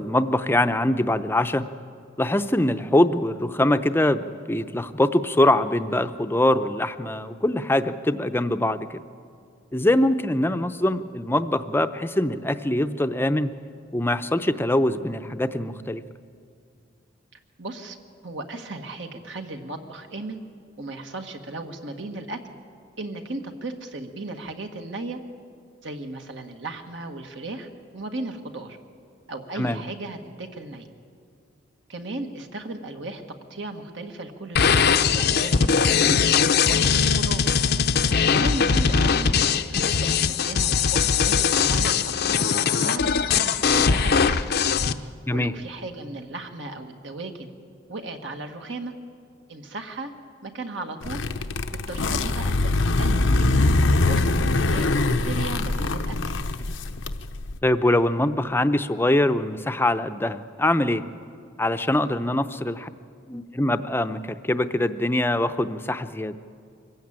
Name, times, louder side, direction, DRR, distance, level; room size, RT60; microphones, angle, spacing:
voice 1, 0.0-1.6 2.2-9.0 9.7-13.5 13.9-16.0 29.6-29.8 45.2-45.5 57.6-61.0 61.6-62.9 63.3-66.3, left 1 dB, 10° left, 10 dB, 0.6 m, -23 dB
voice 2, 17.6-18.0 18.2-20.4 20.8-22.4 23.0-25.2 25.8-28.8 29.3-30.9 31.9-33.2 33.5-34.8 35.1-36.2 36.6-37.5 38.3-42.4 42.8-44.4 45.3-47.5 47.9-48.9 49.5-50.1 50.4-51.2 51.9-53.7 54.1-56.4, right 2 dB, 75° right, 4 dB, 1.8 m, -36 dB
sound 1, 34.6-44.9, left 6 dB, 55° left, 0.6 m, -21 dB
Zip Pull - Close Mic, 51.0-57.6, left 2 dB, 90° left, 0.9 m, -23 dB
24.5 x 15.5 x 8.9 m, 2.3 s
head